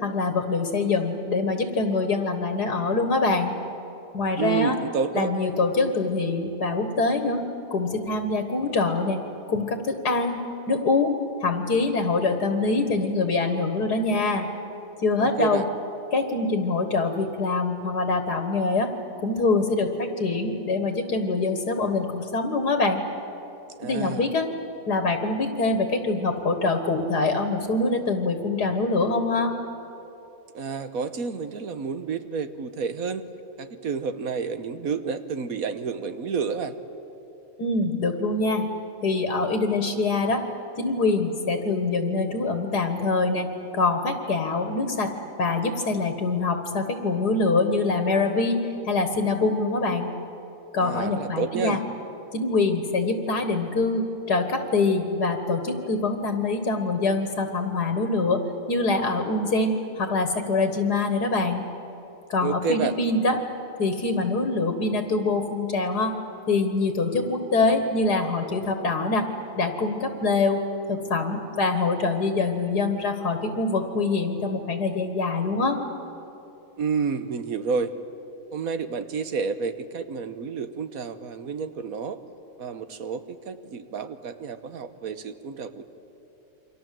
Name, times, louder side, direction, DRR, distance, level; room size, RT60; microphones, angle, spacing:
voice 1, 0.0-3.5 4.1-4.8 5.2-7.4 7.7-9.2 9.5-10.4 10.7-14.5 15.0-15.6 16.1-18.9 19.2-23.0 23.8-24.5 24.9-29.6 37.6-38.7 39.0-40.4 40.8-45.1 45.4-50.1 50.7-51.8 52.3-58.4 58.7-61.7 62.3-63.4 63.8-66.1 66.5-69.3 69.6-70.6 70.9-75.8, left 3 dB, 75° left, 6 dB, 2.2 m, -24 dB
voice 2, 4.4-5.3 15.2-15.6 23.8-24.3 30.5-33.2 33.6-36.7 50.8-51.8 62.4-62.9 76.8-77.9 78.5-82.2 82.6-85.8, right 5 dB, 60° right, 10 dB, 1.5 m, -30 dB
29.0 x 24.5 x 7.7 m, 2.9 s
omnidirectional pair, 1.7 m